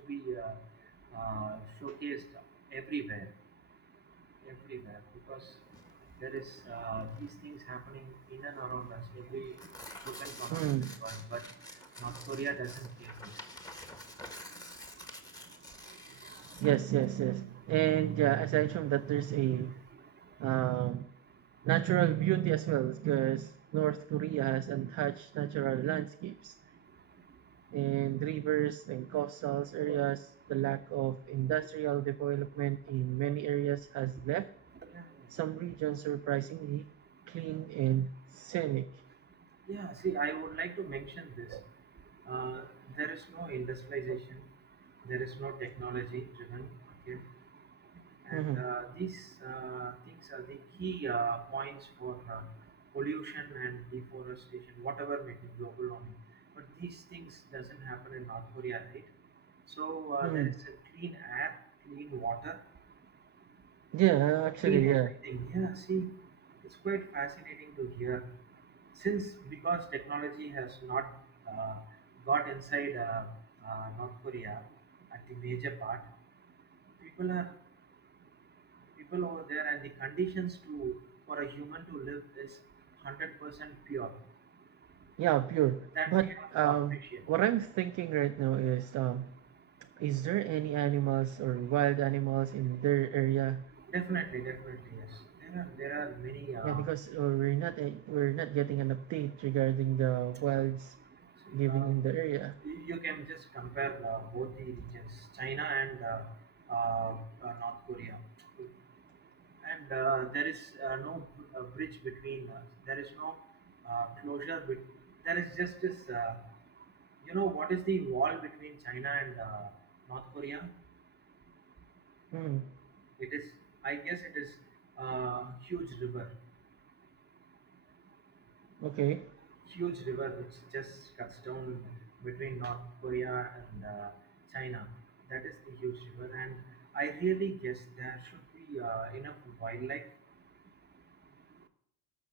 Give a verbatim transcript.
be uh, uh, showcased everywhere, everywhere, because there is uh, these things happening in and around us every nook and corner of this Hmm. world, but North Korea doesn't care for Yes, yes, yes. And yeah, aside from that, there's a um, natural beauty as well, because North Korea has untouched natural landscapes and rivers and coastal areas. The lack of industrial development in many areas has left it. some regions surprisingly clean and scenic. Yeah, see, I would like to mention this. Uh, there is no industrialization, there is no technology driven, okay, and Mhm. uh, these uh, things are the key uh, points for uh, pollution and deforestation, whatever may be global warming. But these things doesn't happen in North Korea, right? So uh, there is Mm. a clean air, clean water, Yeah, clean actually, yeah. everything. Yeah, see, it's quite fascinating to hear. Since because technology has not uh, got inside uh, uh, North Korea at the major part, people are people over there, and the conditions to for a human to live is hundred percent pure. Yeah, pure. That we But have to um, appreciate. what I'm thinking right now is, um, is there any animals or wild animals in their area? Definitely, definitely, yes. There are there are many. Yeah, Uh, because uh, we're not a, we're not getting an update regarding the wilds See, living uh, in the area. you you can just compare uh, both the regions, China and uh, uh, uh, North Korea, and uh, there is uh, no uh, bridge between. Uh, there is no uh, closure. Bet- there is just this. Uh, you know what is the wall between China and uh, North Korea? Mm. It is. I guess it is a huge river. Okay. Huge river which just cuts down between North Korea and uh, China. That is the huge river, and I really guess there should be uh, enough wildlife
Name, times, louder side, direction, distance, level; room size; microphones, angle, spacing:
voice 1, 0.1-0.5 1.1-2.2 2.7-3.3 4.5-5.0 5.3-5.4 6.2-7.1 7.4-8.0 8.3-9.0 9.3-9.5 10.1-10.7 11.0-11.4 12.0-12.9 34.9-35.0 39.7-41.1 41.4-41.5 42.3-42.6 43.0-44.2 45.0-46.2 46.5-46.7 47.1-47.2 48.3-49.9 50.3-51.7 52.0-52.4 52.9-54.3 54.8-56.0 56.8-57.2 57.5-58.8 59.8-60.5 61.0-61.5 61.9-62.6 64.6-65.0 65.2-66.1 66.8-68.2 69.0-71.1 71.5-71.8 72.3-73.3 73.6-74.6 75.3-76.0 77.2-77.5 79.1-80.9 81.3-82.5 83.0-84.1 86.0-86.8 93.9-95.0 95.5-96.8 101.7-101.9 102.6-104.8 105.4-106.2 106.7-108.2 109.6-111.2 111.5-111.9 112.2-112.6 112.9-113.3 113.9-114.8 115.2-116.4 117.3-119.7 120.1-120.7 123.3-123.4 123.8-124.5 125.0-126.3 129.7-130.4 130.7-130.9 131.2-131.8 132.2-132.8 133.0-134.1 134.5-134.9 135.3-136.6 136.9-138.2 138.7-139.3 139.6-140.0, right 6 dB, 25° right, 1.3 m, -37 dB
Tearing, 5.6-19.9, left 1 dB, 10° left, 1.8 m, -50 dB
voice 2, 10.5-10.9 16.6-19.7 20.4-21.1 21.6-26.5 27.7-30.2 30.5-34.5 35.3-36.8 37.3-38.9 41.5-41.6 48.3-48.6 60.2-60.5 63.9-65.1 85.2-86.3 86.5-87.0 87.3-89.3 90.0-93.6 96.6-100.9 101.5-102.6 122.3-122.7 128.8-129.3, right 14 dB, 45° right, 0.6 m, -30 dB
12.0 x 6.0 x 6.6 m
hypercardioid pair, 75°, 42 cm